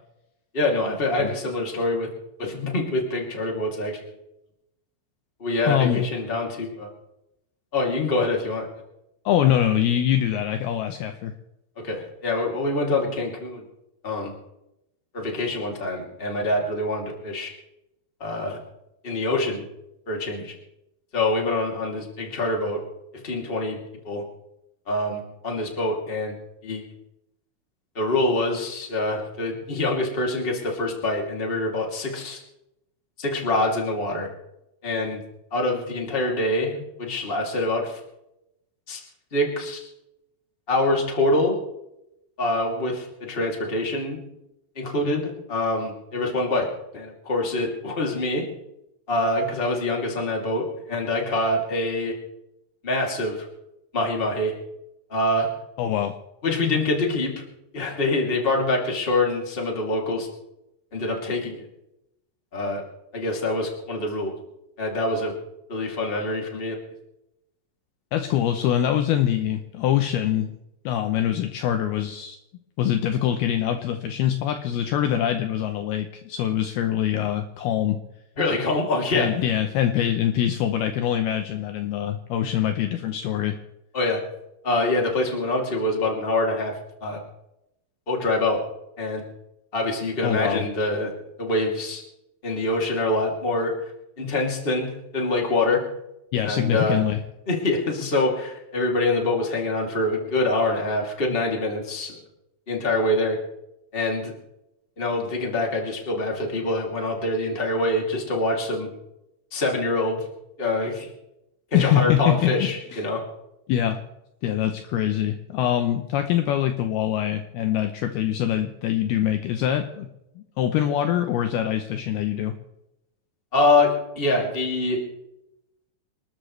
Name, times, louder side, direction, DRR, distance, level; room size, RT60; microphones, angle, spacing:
voice 1, 0.5-2.1 2.4-4.2 5.4-6.9 7.7-8.7 11.8-13.6 14.0-14.3 15.1-17.5 18.2-18.6 19.0-19.7 20.1-20.5 21.1-22.8 23.1-23.8 24.0-24.2 24.9-26.4 26.6-26.9 27.9-32.4 33.2-34.3 34.8-35.2 35.5-38.0 38.9-39.0 39.3-39.8 40.7-41.6 42.4-44.2 44.8-48.4 49.1-52.1 52.8-53.5 53.9-54.5 55.1-55.5 56.4-57.3 57.7-60.3 60.9-61.7 62.5-62.8 63.1-64.3 64.8-65.3 65.7-66.8 78.4-79.3 83.9-84.2 84.6-86.7 87.0-87.2 88.1-88.6 89.0-89.2 89.7-91.1 91.4-92.0 92.4-93.7 94.2-95.8 96.4-97.0 97.5-102.2 102.7-103.4 103.9-104.3 105.0-108.9 109.5-110.2 110.6-111.1 111.7-113.2 123.5-125.1, left 2 dB, 20° left, 0 dB, 1.8 m, -25 dB
voice 2, 5.7-6.1 9.3-11.3 55.8-56.2 68.1-70.5 70.9-72.4 72.8-78.0 79.1-83.6 90.2-90.7 96.3-97.2 111.7-113.0 113.7-114.0 114.4-120.1 120.4-122.6, left 11 dB, 85° left, 7 dB, 2.2 m, -24 dB
27.5 x 13.0 x 3.3 m, 0.88 s
omnidirectional pair, 5.5 m